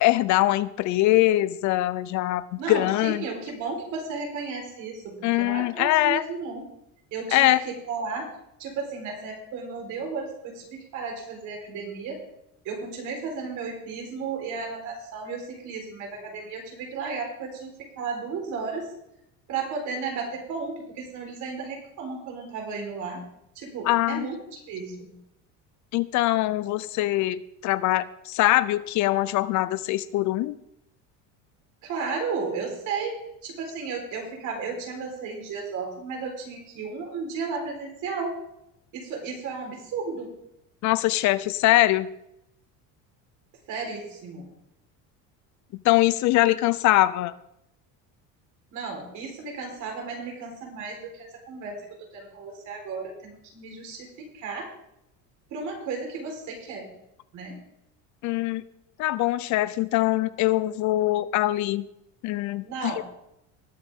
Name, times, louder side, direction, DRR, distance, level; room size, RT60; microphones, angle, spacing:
voice 1, 0.0-3.2 5.2-6.2 7.3-7.6 23.8-24.2 25.9-30.6 40.8-42.1 45.8-47.3 58.2-58.6 59.0-61.8 62.2-62.9, left 16 dB, 55° left, 16 dB, 0.6 m, -23 dB
voice 2, 2.6-6.6 7.1-8.3 8.6-12.2 12.6-18.9 19.5-23.2 23.5-25.1 31.8-33.1 33.4-38.4 38.9-40.3 43.7-44.5 48.7-54.7 55.5-56.9 57.3-57.6 62.6-63.0, right 4 dB, 55° right, 1 dB, 4.2 m, -34 dB
19.5 x 7.7 x 3.7 m, 0.81 s
cardioid pair, 145°, 35 cm